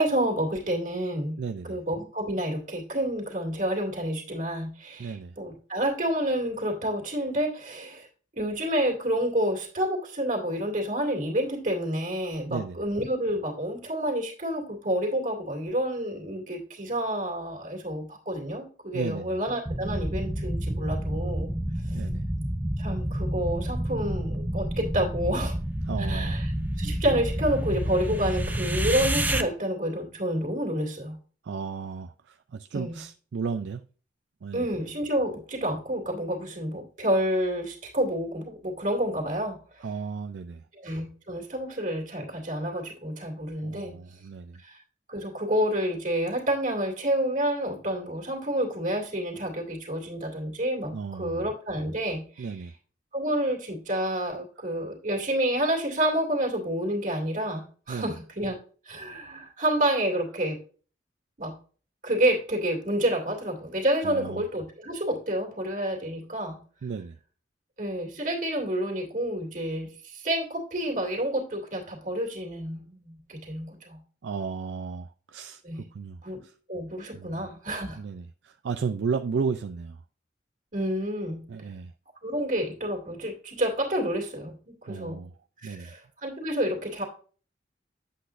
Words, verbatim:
에서 먹을 때는 그 네네네. 머그컵이나 이렇게 큰 그런 재활용 잔에 주지만 네네. 뭐 나갈 경우는 그렇다고 치는데 요즘에 그런 거 스타벅스나 뭐 이런 데서 하는 이벤트 때문에 막 네네. 음료를 막 엄청 많이 시켜 놓고 버리고 가고 막 이런 게 기사에서 봤거든요. 그게 네네네. 얼마나 대단한 이벤트인지 몰라도 네네. 참 그거 상품 얻겠다고 어. 수십 잔을 시켜 놓고 이제 버리고 가는 그런 행태가 있다는 거에 너 저는 너무 놀랐어요. 아. 아주 좀 예. 놀라운데요. 예. 예. 심지어 먹지도 않고 그러니까 뭔가 무슨 뭐 별 스티커 모으고 뭐 뭐 그런 건가 봐요. 아 네네. 네. 저는 스타벅스를 잘 가지 않아 가지고 잘 모르는데 어 네네. 그래서 그거를 이제 할당량을 채우면 어떤 뭐 상품을 구매할 수 있는 자격이 주어진다든지 막 어. 그렇다는데 네네. 그거를 진짜 그 열심히 하나씩 사 먹으면서 모으는 게 아니라 네네. 그냥 한 방에 그렇게 막 그게 되게 문제라고 하더라고요. 매장에서는 그걸 어. 또 어떻게 할 수가 없대요, 버려야 되니까. 네네. 예. 쓰레기는 물론이고 이제 생커피 막 이런 것도 그냥 다 버려지는 게 되는 거죠. 아. 네. 그렇군요. 모 어 음 모르셨구나. 네네. 아 전 몰라 모르고 있었네요. 음. 예예. 그런 게 있더라고요. 저 진짜 깜짝 놀랐어요. 그래서 어 네네. 한쪽에서 이렇게 작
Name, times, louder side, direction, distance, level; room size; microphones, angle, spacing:
voice 1, 0.0-1.4 1.6-8.1 8.3-21.5 21.9-22.0 22.8-25.5 26.0-26.5 26.8-31.2 32.7-33.0 34.5-39.8 40.7-44.0 44.6-44.8 45.1-52.5 53.1-58.6 58.9-60.6 61.4-61.6 62.0-66.6 67.8-74.0 75.6-75.8 76.2-76.4 76.7-78.0 80.7-81.4 82.2-85.2 85.6-87.0, right 1 dB, 50° right, 2.4 m, -29 dB
voice 2, 1.4-1.8 5.0-5.3 12.5-12.8 18.9-19.4 21.9-22.3 25.9-26.4 31.4-33.8 34.4-34.7 39.8-40.6 43.6-44.6 50.9-51.5 52.4-52.7 57.9-58.1 64.0-64.4 66.8-67.2 74.2-76.5 77.1-77.5 78.0-80.0 81.5-81.9 84.9-85.3 85.6-85.9, right 5 dB, 75° right, 0.4 m, -34 dB
sound 1, 19.7-29.4, right 1 dB, 10° right, 0.6 m, -29 dB
8.4 x 7.7 x 2.5 m
head